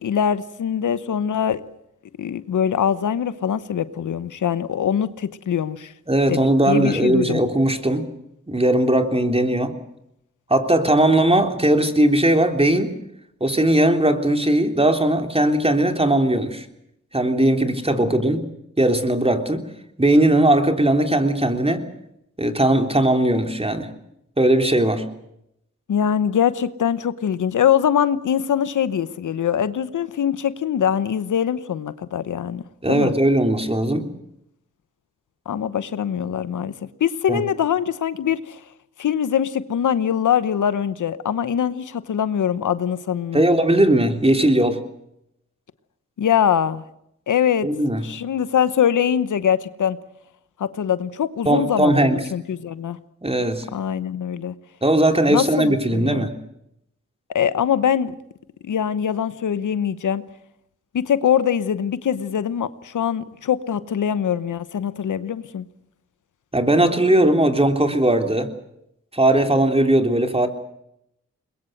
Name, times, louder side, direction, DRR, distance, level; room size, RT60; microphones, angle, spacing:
voice 1, 0.0-1.6 2.2-5.9 6.3-7.4 25.9-33.1 35.5-36.7 37.0-38.6 39.0-43.4 46.2-46.8 47.3-47.7 48.0-50.0 50.6-53.0 53.7-54.5 55.3-56.3 57.3-58.1 58.6-60.2 60.9-65.7, left 8 dB, 85° left, 15 dB, 1.0 m, -23 dB
voice 2, 6.1-8.1 8.5-9.8 10.5-12.9 13.4-16.6 17.1-18.5 18.8-19.7 20.0-21.8 22.4-23.9 24.4-25.0 32.8-34.1 37.3-37.4 43.3-44.8 47.6-48.0 51.4-52.2 53.2-53.7 54.8-56.3 66.5-68.5 69.1-70.5, right 1 dB, 20° right, 6 dB, 3.4 m, -18 dB
22.0 x 21.5 x 7.9 m, 0.79 s
cardioid pair, 45°, 30 cm